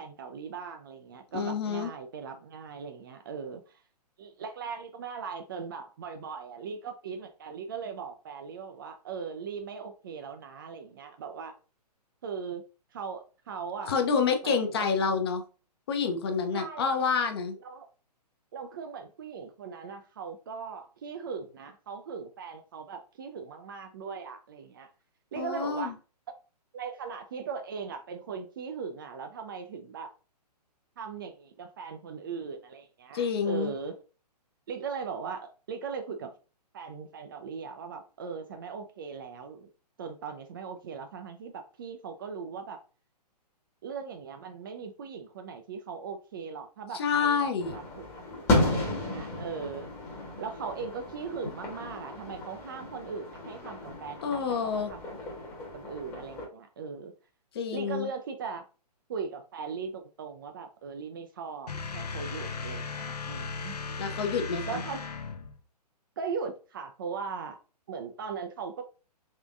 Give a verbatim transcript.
แฟนเก่าลี่บ้าง อะไรอย่างเงี้ย กอ็ือฮึ แบบง่าย ไปรับง่าย อะไรอย่างเงี้ย เออ อ แรก ๆ ลี่ก็ไม่อะไร จนแบบบ่อย ๆ อะ ลี่ก็ปี๊ดเหมือนกัน ลี่ก็เลยบอกแฟนลี่ว่าแบบว่า "เออ ลี่ไม่โอเคแล้วนะ" อะไรอย่างเงี้ย แบบว่า คือเขา เขาอะเขาดูไม่เหมเกือนเขรงใจา เราเนาะ ผู้หญิงคนนั้นใชน่ ่ะ อ้อว่านะ แล้ว แล้วคือเหมือนผู้หญิงคนนั้นน่ะ เขาก็ขี้หึงนะ เขาหึงแฟนเขาแบบขี้หึงมาก ๆ ด้วยอะ อะไรอย่างเงี้ย ลอ๋ี่ก็เลยบอกว่า อ เออ ในขณะที่ตัวเองอะเป็นคนขี้หึงอะ แล้วทำไมถึงแบบทำอย่างงี้กับแฟนคนอื่น อะไรอย่างเงี้ย จริง เออ ลี่ก็เลยบอกว่า ลี่ก็เลยคุยกับแฟน แฟนเก่าลี่อะว่าแบบ "เออ ฉันไม่โอเคแล้ว จนตอนนี้ฉันไม่โอเคแล้ว" ทั้ง ๆ ที่แบบพี่เขาก็รู้ว่าแบบ เรื่องอย่างเงี้ย มันไม่มีผู้หญิงคนไหนที่เขาโอเคหรอก ถ้าแบใชบไปแบบ่ รับ เออ แล้วเขาเองก็ขี้หึงมาก ๆ อะ ทำไมเขาห้ามคนอื่นให้ทำกับแฟนเฉัน แต่เขามาทออ ำกับคนอื่น อะไรอย่างเงี้ย เออ ลจริง ี่ก็เลือกที่จะคุยกับแฟนลี่ตรง ๆ ว่าแบบ เออ ลี่ไม่ชอบ ให้เขาหยุด อะไรอย่างเงี้ย อืม แล้วเขาหยุดไหมกค็ ถ้า ก็หยุดค่ะ เพราะว่าเหมือนตอนนั้นเขาก็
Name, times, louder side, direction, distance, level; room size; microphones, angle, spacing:
voice 1, 0.0-3.8 4.2-11.6 12.2-12.6 12.9-13.9 14.4-14.9 16.5-17.0 17.6-17.9 18.5-24.9 25.3-26.0 26.7-30.1 31.0-34.0 34.7-36.3 36.7-39.7 40.0-42.8 43.8-47.8 48.6-49.9 50.4-55.1 55.7-57.1 57.7-58.6 59.1-63.8 64.7-65.0 66.2-67.6 67.9-68.8, right 5 dB, 30° right, 0.4 m, -39 dB
voice 2, 1.3-1.9 13.9-15.4 15.9-17.5 25.4-25.9 33.1-33.7 46.9-47.8 54.2-54.9 57.5-58.1 64.0-64.8, left 5 dB, 35° left, 0.7 m, -28 dB
sound 1, 47.6-56.5, left 2 dB, 15° left, 1.0 m, -33 dB
sound 2, 61.7-65.6, left 4 dB, 70° left, 0.6 m, -37 dB
3.7 x 3.3 x 2.5 m
figure-of-eight pair, 125°, 21 cm